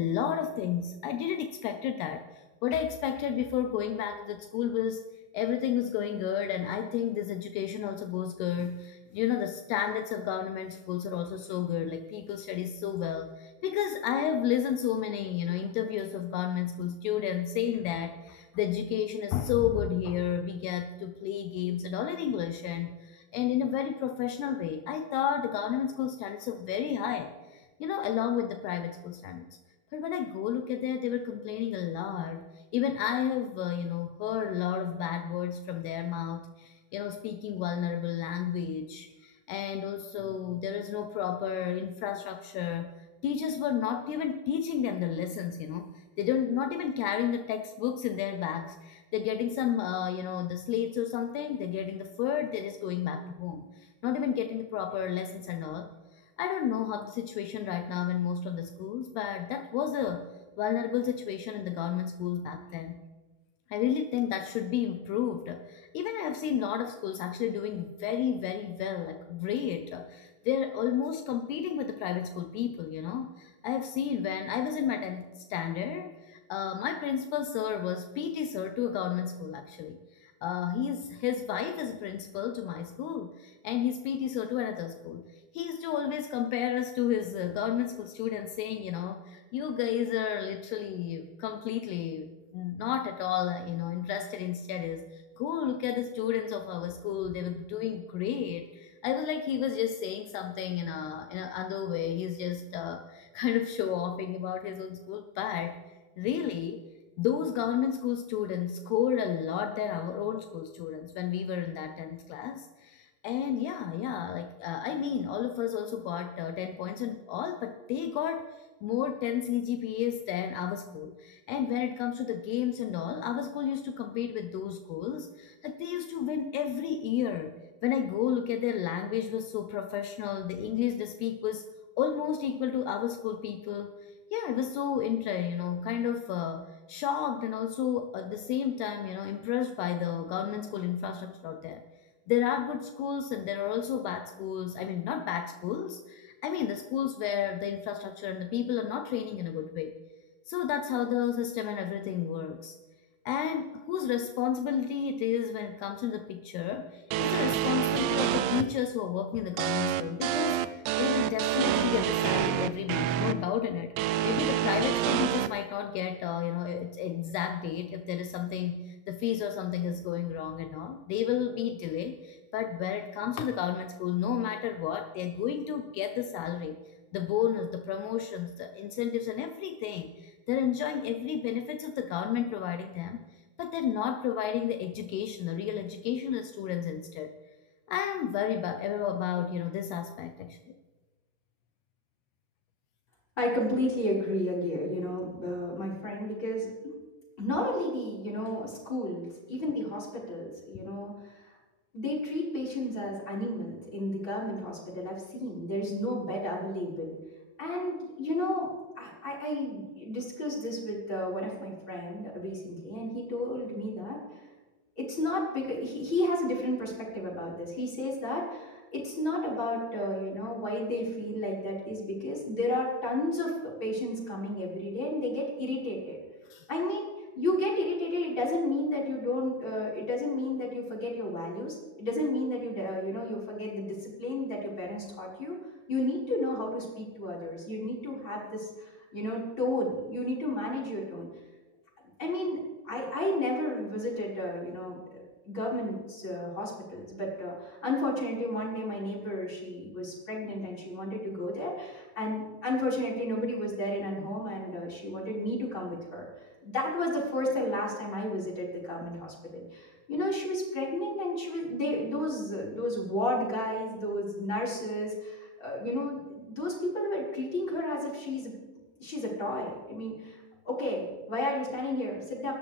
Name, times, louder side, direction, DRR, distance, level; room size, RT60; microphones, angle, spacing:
voice 1, 0.0-5.0 5.3-29.5 29.9-32.4 32.7-55.9 56.4-60.3 60.6-63.0 63.7-85.3 85.5-105.8 106.2-106.8 107.2-118.5 118.8-127.5 127.8-131.6 132.0-141.8 142.3-150.0 150.5-152.8 153.3-176.8 177.1-183.3 183.6-187.3 187.9-190.6 200.7-200.9 226.5-226.7, left 9 dB, 80° left, 7 dB, 2.4 m, -32 dB
sound 1, 157.1-158.6 159.6-163.3 164.0-165.5, right 11 dB, 80° right, 2.6 m, -27 dB
voice 2, 193.4-196.9 197.4-201.5 201.9-207.2 207.6-214.4 215.0-226.2 226.7-227.1 227.4-235.6 235.9-241.3 242.2-245.0 245.4-256.2 256.6-268.5 269.0-272.5, left 1 dB, 25° left, -5 dB, 5.8 m, -32 dB
29.0 x 13.5 x 3.5 m, 1.2 s
omnidirectional pair, 5.5 m